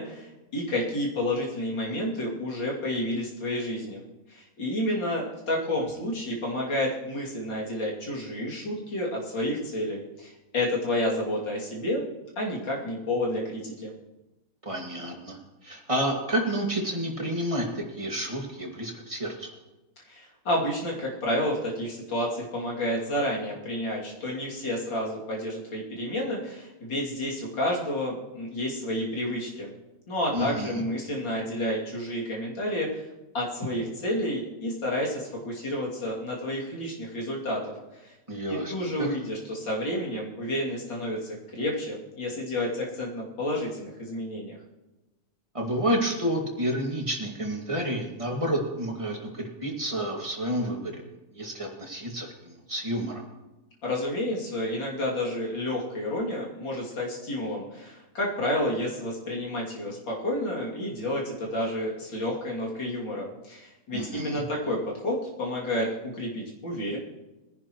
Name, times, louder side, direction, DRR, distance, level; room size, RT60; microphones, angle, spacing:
voice 1, 0.0-4.0 4.3-12.1 12.4-13.9 20.1-29.7 30.1-33.1 33.3-38.1 38.5-44.6 53.8-67.0, left 1 dB, 85° left, -4 dB, 3.4 m, -30 dB
voice 2, 14.6-19.5 30.3-30.8 38.3-39.1 45.5-51.0 51.3-53.2 63.9-64.4, equal, 20° right, -1 dB, 2.0 m, -30 dB
21.0 x 10.5 x 3.1 m, 1.0 s
omnidirectional pair, 2.0 m